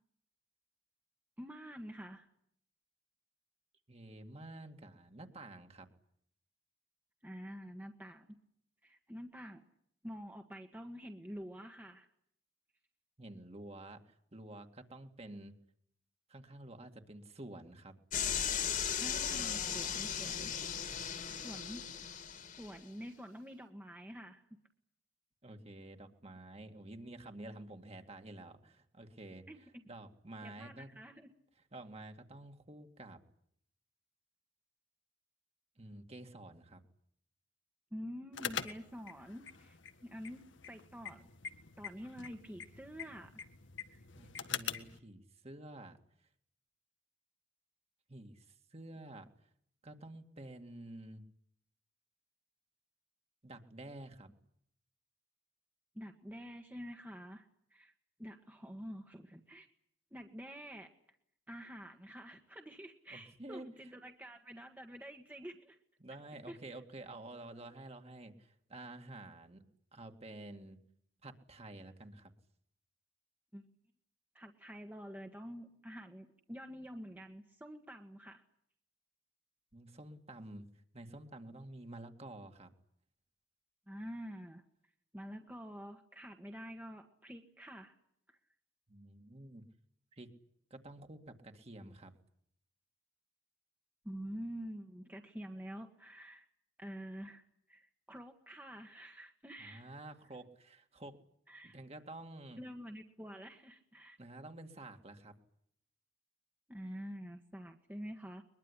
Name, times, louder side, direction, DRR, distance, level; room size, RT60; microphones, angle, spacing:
voice 1, 1.4-2.3 7.2-8.3 8.8-9.6 10.0-12.1 19.0-20.5 21.4-21.8 22.6-24.4 29.5-29.6 30.4-31.3 37.9-41.3 41.8-43.3 43.9-44.0 55.9-57.9 58.2-59.7 60.1-60.9 61.5-65.8 66.5-66.6 73.5-73.7 74.3-78.4 83.9-84.6 85.1-87.9 88.3-88.4 94.0-96.5 96.8-99.9 101.5-101.8 102.6-104.2 106.7-108.4, equal, 10° right, 4 dB, 1.5 m, -48 dB
voice 2, 3.9-5.9 13.2-14.0 14.3-15.6 16.3-18.0 25.4-29.5 29.9-30.9 31.7-33.2 35.8-36.8 44.1-46.0 48.1-49.3 49.8-51.2 53.4-54.3 63.1-63.7 66.0-69.7 69.9-70.8 71.2-72.3 79.7-80.7 80.9-82.7 88.9-89.6 90.1-90.3 90.7-92.1 99.6-101.2 101.6-102.6 104.2-105.3, right 2 dB, 35° right, 6 dB, 2.2 m, -50 dB
sound 1, 18.1-22.7, left 8 dB, 45° left, 2.4 m, -37 dB
sound 2, 38.3-45.0, left 8 dB, 85° left, 1.6 m, -44 dB
22.0 x 22.0 x 10.0 m, 0.70 s
head